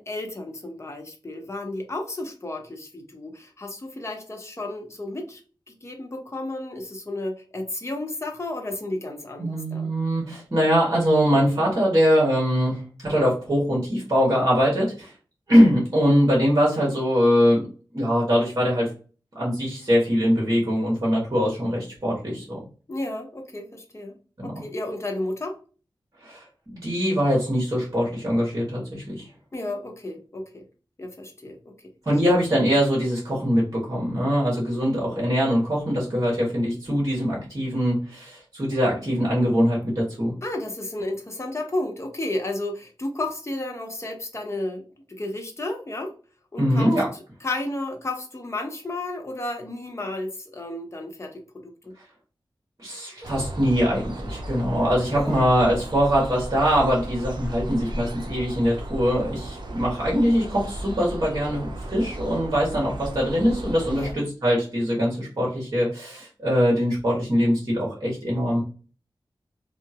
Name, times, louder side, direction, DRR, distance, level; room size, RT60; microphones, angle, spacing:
voice 1, 0.0-5.4 5.7-9.9 22.9-24.2 24.4-25.6 29.5-30.6 31.0-31.7 40.4-46.1 46.5-46.9 47.4-52.0 55.1-55.4 64.0-64.2, left 2 dB, 30° left, 3 dB, 0.7 m, -32 dB
voice 2, 9.4-15.1 15.5-17.7 17.9-18.9 19.3-22.6 24.4-24.5 26.2-26.4 26.7-29.2 32.0-40.3 46.6-47.1 52.8-68.6, equal, 40° right, -4 dB, 1.4 m, -22 dB
sound 1, 53.2-64.1, right 1 dB, 60° right, 0.6 m, -35 dB
2.8 x 2.4 x 2.8 m, 0.37 s
wide cardioid pair, 80°, 9 cm